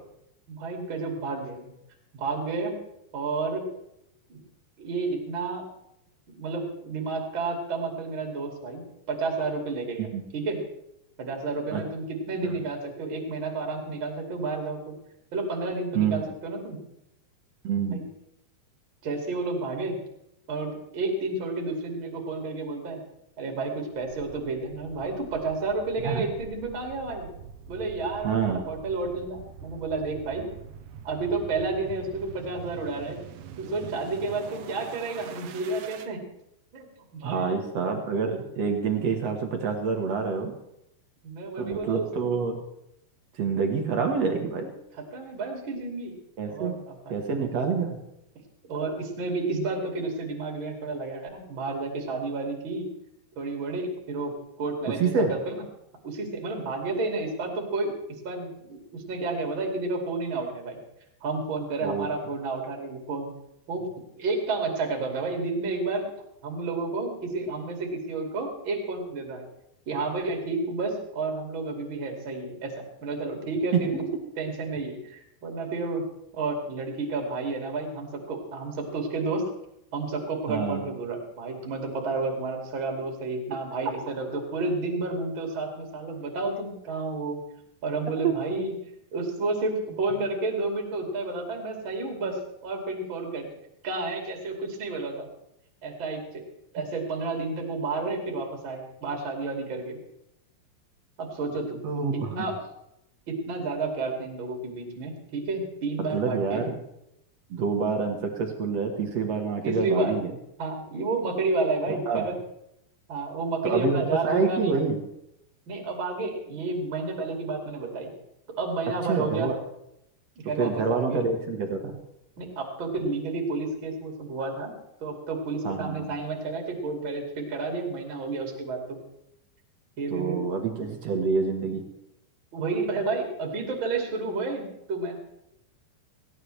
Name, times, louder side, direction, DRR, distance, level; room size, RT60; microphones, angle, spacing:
voice 1, 0.5-1.7 2.1-2.7 3.1-3.7 4.3-4.4 4.8-5.6 6.3-10.1 10.3-10.6 11.2-14.9 15.3-16.8 17.9-18.0 19.0-20.0 20.5-23.0 23.4-27.3 27.7-30.5 31.0-33.2 33.6-36.2 36.7-37.6 41.2-42.2 45.1-46.1 46.5-47.1 48.7-52.9 53.4-54.3 54.6-55.6 56.0-60.8 61.2-63.3 63.7-63.9 64.2-66.1 66.4-69.4 69.9-72.7 73.0-73.9 74.4-76.0 76.3-79.4 79.9-87.4 87.8-88.7 89.1-92.4 92.6-93.5 93.8-95.3 95.8-96.4 96.7-100.0 101.2-101.8 102.3-102.5 103.3-106.6 109.6-110.2 110.6-112.3 113.1-114.8 115.7-118.1 118.6-119.5 120.4-121.2 122.4-124.7 125.0-129.0 130.0-130.4 132.5-135.1, right 3 dB, 35° right, 1 dB, 2.7 m, -31 dB
voice 2, 15.9-16.3 17.6-18.1 26.0-26.3 28.2-28.6 37.2-40.5 41.6-42.6 43.4-44.7 46.4-46.8 47.1-48.0 54.9-55.3 61.8-62.1 80.5-80.9 88.2-88.3 101.8-102.3 106.1-106.8 107.5-110.3 111.9-112.3 113.6-115.0 119.1-119.6 120.6-121.9 125.6-126.1 130.1-131.8, right 5 dB, 55° right, 3 dB, 1.9 m, -27 dB
Long Panned Riser, 24.0-36.1, right 8 dB, 80° right, 1.9 m, -44 dB
18.0 x 16.0 x 3.3 m, 0.81 s
omnidirectional pair, 4.9 m